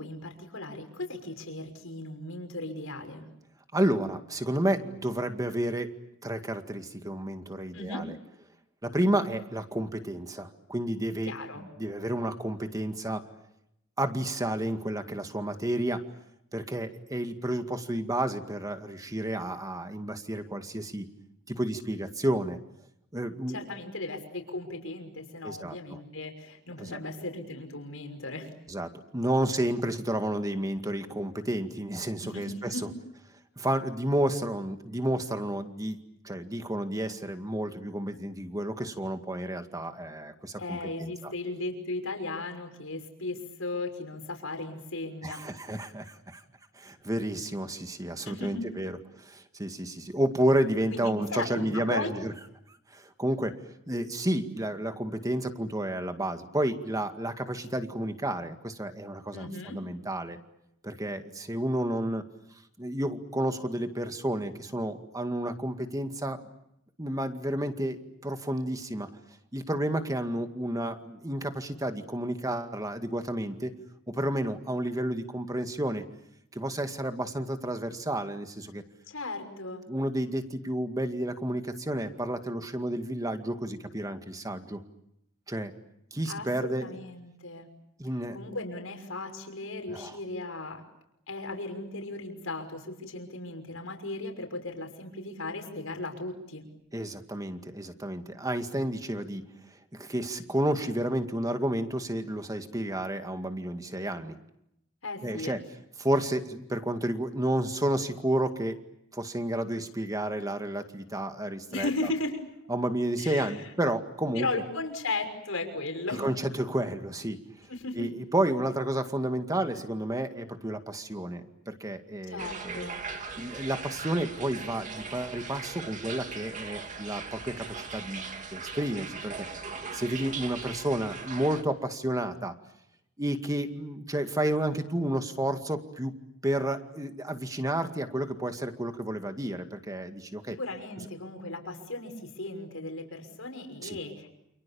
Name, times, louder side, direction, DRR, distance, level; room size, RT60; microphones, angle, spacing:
voice 1, 0.0-3.3 7.7-8.1 11.3-11.6 23.5-28.5 32.2-32.8 40.6-45.4 48.3-48.6 50.9-52.1 59.3-59.8 79.1-79.8 86.3-87.7 88.3-90.8 91.3-96.6 105.0-105.5 111.7-112.4 113.2-113.6 114.3-116.3 117.7-118.1 122.2-123.0 140.5-144.3, left 2 dB, 80° left, 5 dB, 6.1 m, -36 dB
voice 2, 3.7-5.9 6.2-8.1 8.8-13.2 14.0-16.0 16.5-21.1 21.5-22.6 23.1-23.7 25.4-26.0 26.8-27.0 28.7-32.8 33.6-36.0 36.2-41.3 45.2-46.4 46.8-48.9 49.2-52.3 52.9-53.6 53.9-60.4 60.8-62.2 62.8-66.4 67.0-69.1 69.5-73.7 74.1-76.0 76.5-78.8 79.9-84.8 85.5-85.7 86.1-86.9 88.0-88.4 89.9-90.2 96.9-99.4 99.9-104.4 105.2-105.6 106.0-108.8 109.1-111.9 112.7-114.5 116.2-117.4 117.9-122.9 123.4-129.5 129.9-132.5 133.2-140.6 143.8-144.0, right 1 dB, 15° right, 7 dB, 2.1 m, -31 dB
sound 1, 122.4-131.6, right 5 dB, 40° right, 2.5 m, -39 dB
29.0 x 28.5 x 7.1 m, 0.79 s
head